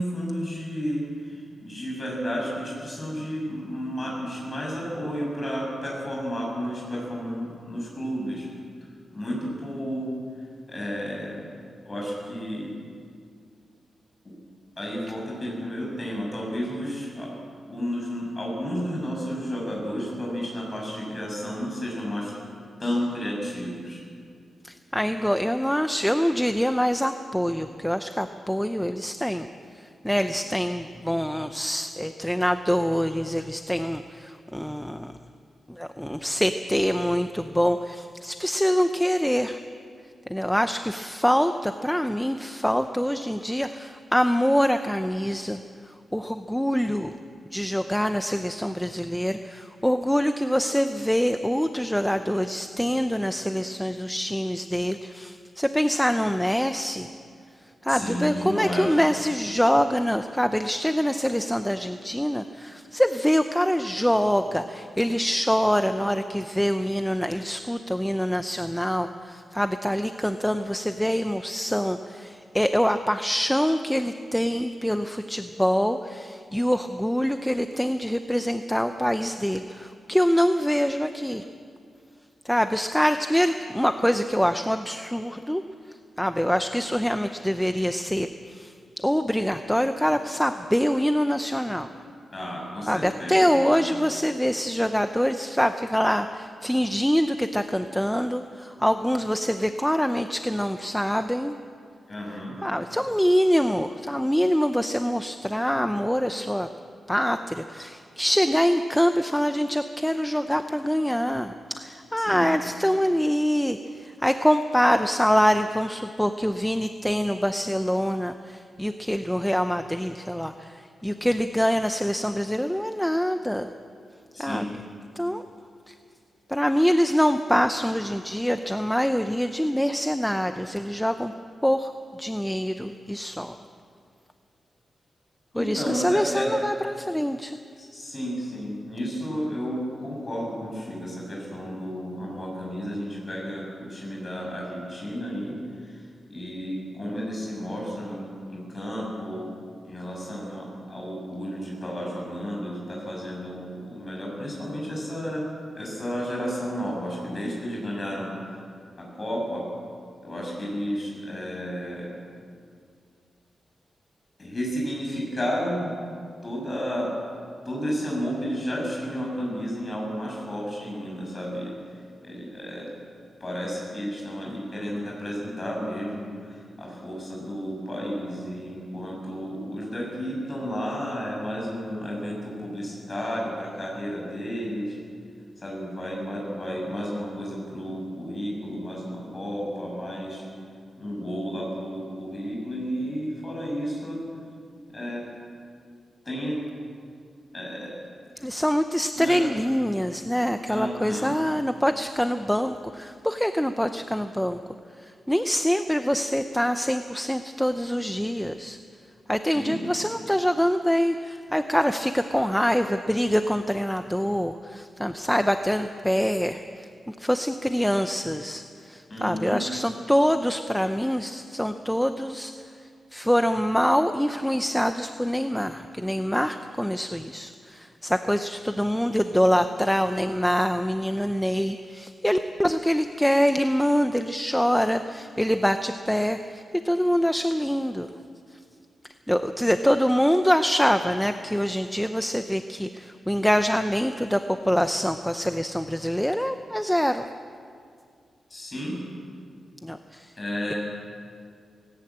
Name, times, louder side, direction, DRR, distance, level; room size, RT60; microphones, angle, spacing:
voice 1, 0.0-8.5 9.1-10.1 10.7-11.4 11.8-12.7 14.2-14.3 14.8-17.3 17.7-22.3 22.8-24.0 52.8-53.0 57.9-59.0 92.3-93.8 102.1-102.6 112.2-112.4 124.3-124.7 135.5-136.5 137.8-149.5 149.8-155.5 155.7-158.7 159.0-159.6 160.2-162.1 164.4-165.9 166.4-167.1 167.6-171.7 172.2-172.9 173.4-185.0 185.6-190.4 191.0-194.2 194.9-195.2 196.2-196.6 197.5-197.9 199.2-199.5 200.7-201.3 209.5-209.8 219.1-219.6 248.5-249.0 250.4-250.8, equal, 25° left, -2 dB, 6.8 m, -32 dB
voice 2, 24.6-29.5 29.7-35.1 35.7-39.6 40.3-45.6 46.1-47.1 47.5-57.1 57.8-81.4 82.4-85.6 86.2-91.9 92.9-101.6 102.6-106.7 107.1-123.7 124.4-124.6 125.2-125.4 125.9-126.0 126.5-131.3 131.6-131.9 132.2-133.6 135.6-137.6 198.4-204.6 205.0-208.8 209.3-222.5 223.1-238.1 239.3-247.2 249.8-250.3, equal, ahead, 7 dB, 0.6 m, -25 dB
18.0 x 17.5 x 8.7 m, 2.2 s
wide cardioid pair, 170°, 0 cm